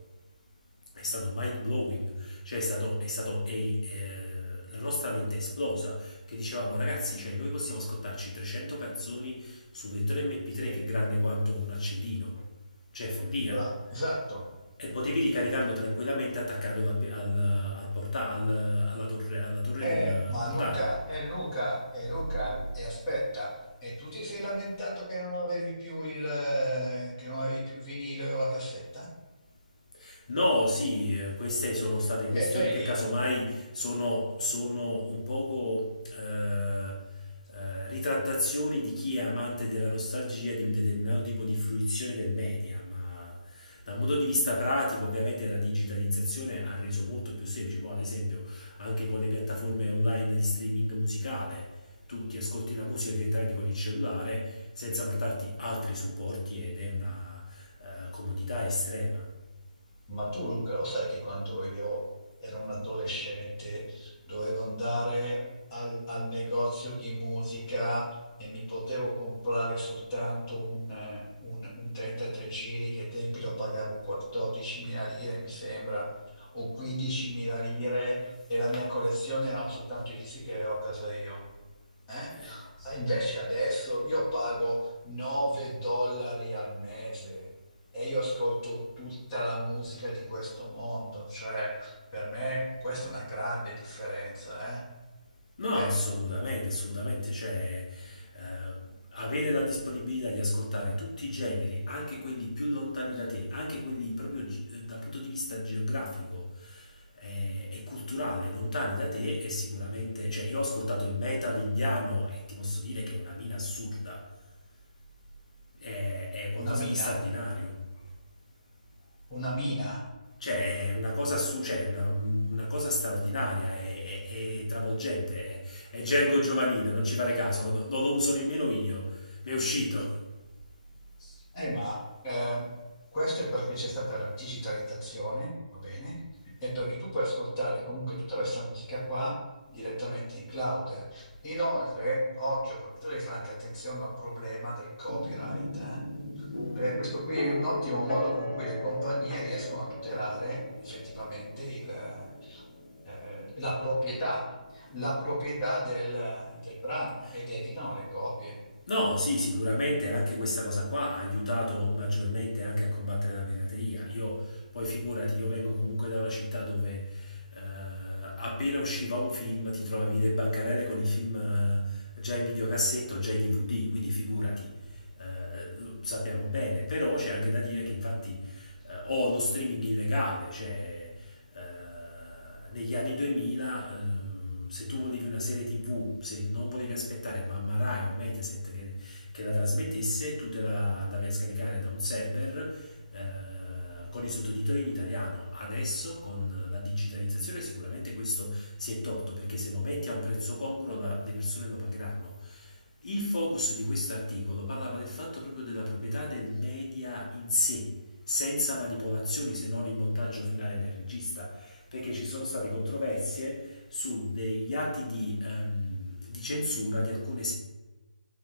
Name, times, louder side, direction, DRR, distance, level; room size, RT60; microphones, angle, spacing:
voice 1, 1.0-12.4 12.9-13.6 14.8-20.8 22.3-22.6 30.0-37.0 37.5-51.6 52.1-57.4 57.8-59.2 63.0-63.2 82.3-82.5 95.6-98.8 99.1-106.9 107.2-114.2 115.8-117.7 120.4-129.1 129.4-130.1 158.9-164.4 164.7-171.8 172.2-174.7 175.2-181.1 181.5-192.8 193.1-202.7 203.0-207.9 208.3-213.6 213.9-217.5, left 1 dB, 50° left, -2 dB, 0.9 m, -31 dB
voice 2, 13.5-14.4 19.8-23.5 23.8-29.1 32.3-32.9 60.1-62.0 62.4-65.4 65.7-68.1 68.4-76.1 76.4-81.4 82.1-87.5 87.9-94.8 95.7-95.9 116.6-117.1 119.3-120.0 131.2-132.7 133.1-136.2 136.6-139.4 139.7-146.0 146.7-152.6 153.0-158.6, equal, 20° left, -9 dB, 1.4 m, -33 dB
sound 1, 145.1-158.9, left 1 dB, 85° left, 0.7 m, -38 dB
3.6 x 3.3 x 3.0 m, 1.1 s
figure-of-eight pair, 160°, 5 cm